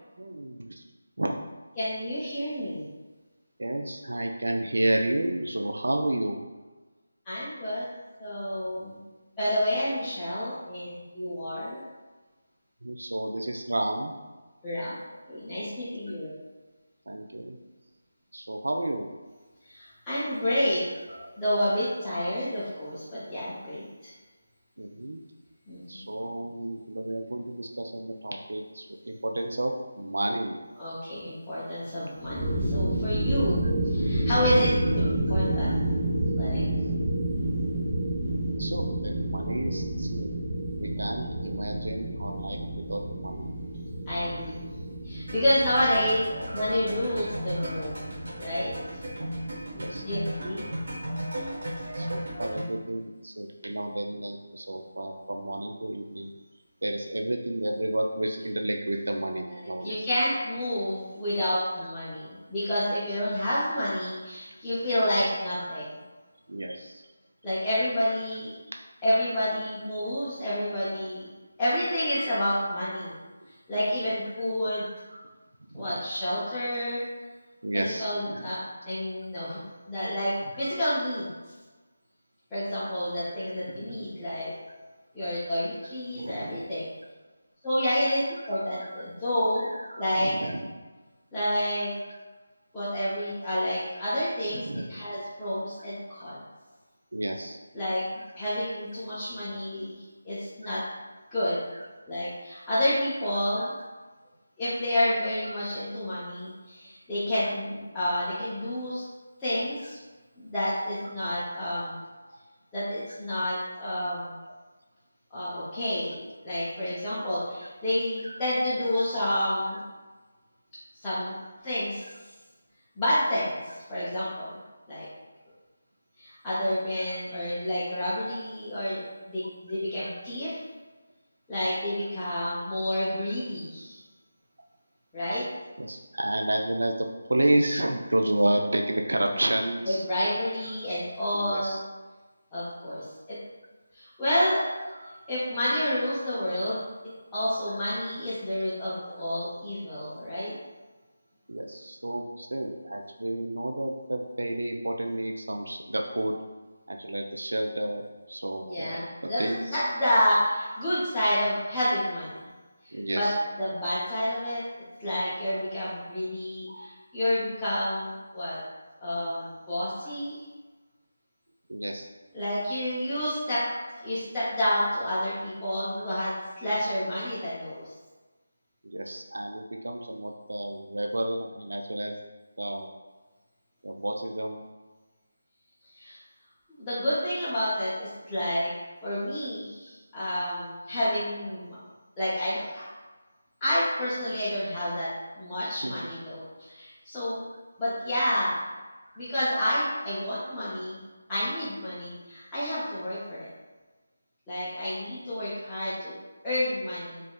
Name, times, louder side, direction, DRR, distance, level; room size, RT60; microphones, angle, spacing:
voice 1, 0.2-0.8 1.2-1.4 3.6-6.4 12.8-14.1 17.1-17.6 18.3-19.1 21.1-21.3 22.1-22.3 24.8-25.2 25.9-30.6 35.0-35.1 38.6-40.3 40.8-42.6 42.9-43.5 46.4-47.8 49.7-50.1 50.4-50.5 52.0-56.3 56.8-60.0 62.9-63.0 65.6-65.8 66.5-67.0 74.7-75.3 75.7-75.9 77.6-78.5 80.6-80.8 83.7-84.1 86.1-86.7 88.5-89.0 89.6-90.7 92.1-92.2 94.5-95.0 97.1-97.6 101.7-101.9 103.6-103.7 105.5-105.6 111.0-111.1 118.2-118.4 119.1-119.5 122.0-122.1 135.3-135.5 135.8-140.0 140.7-140.8 141.3-141.8 144.9-145.3 151.5-156.4 156.9-158.0 158.3-159.7 160.8-161.1 162.9-163.4 166.7-166.9 169.4-169.5 171.7-172.1 178.8-182.2 182.6-182.9 183.8-184.6 195.8-196.1, right 1 dB, 90° right, 2 dB, 0.3 m, -31 dB
voice 2, 1.8-2.8 7.3-7.9 8.2-9.0 9.4-11.8 14.6-15.0 15.3-16.3 19.6-24.1 25.7-26.0 30.8-35.7 36.4-36.6 44.1-44.6 45.0-46.2 46.5-48.0 48.4-48.7 50.0-50.6 59.8-65.9 67.4-68.6 69.0-71.3 71.6-73.2 73.7-74.9 75.7-77.0 77.7-79.6 79.9-81.3 82.5-84.5 85.1-86.9 87.6-88.2 88.5-89.7 90.0-90.5 91.3-91.9 92.7-94.6 94.9-96.4 97.7-98.0 98.3-99.9 100.2-100.8 101.3-101.6 102.1-103.7 104.6-109.0 109.4-110.0 110.4-111.9 112.7-114.3 115.3-116.2 116.4-119.8 121.0-121.4 121.6-122.0 123.0-123.5 123.9-124.5 124.9-125.1 126.2-129.0 129.3-130.6 131.5-134.0 135.1-135.4 139.9-141.8 142.5-143.4 143.9-144.6 145.3-146.8 147.3-150.5 158.7-162.5 162.8-163.3 163.6-164.6 165.0-168.6 169.0-170.4 172.3-173.6 173.9-177.8 185.9-186.2 186.7-188.7 189.0-191.8 192.2-192.9 193.6-195.1 195.4-197.4 197.8-198.6 199.2-201.0 201.3-203.5 204.5-206.2 206.4-207.2, left 1 dB, 10° left, -14 dB, 0.5 m, -29 dB
sound 1, 32.2-51.0, right 1 dB, 15° right, 1.3 m, -30 dB
sound 2, 45.3-52.6, right 1 dB, 55° right, 1.1 m, -35 dB
3.4 x 2.3 x 2.2 m, 1.3 s
figure-of-eight pair, 170°, 0 cm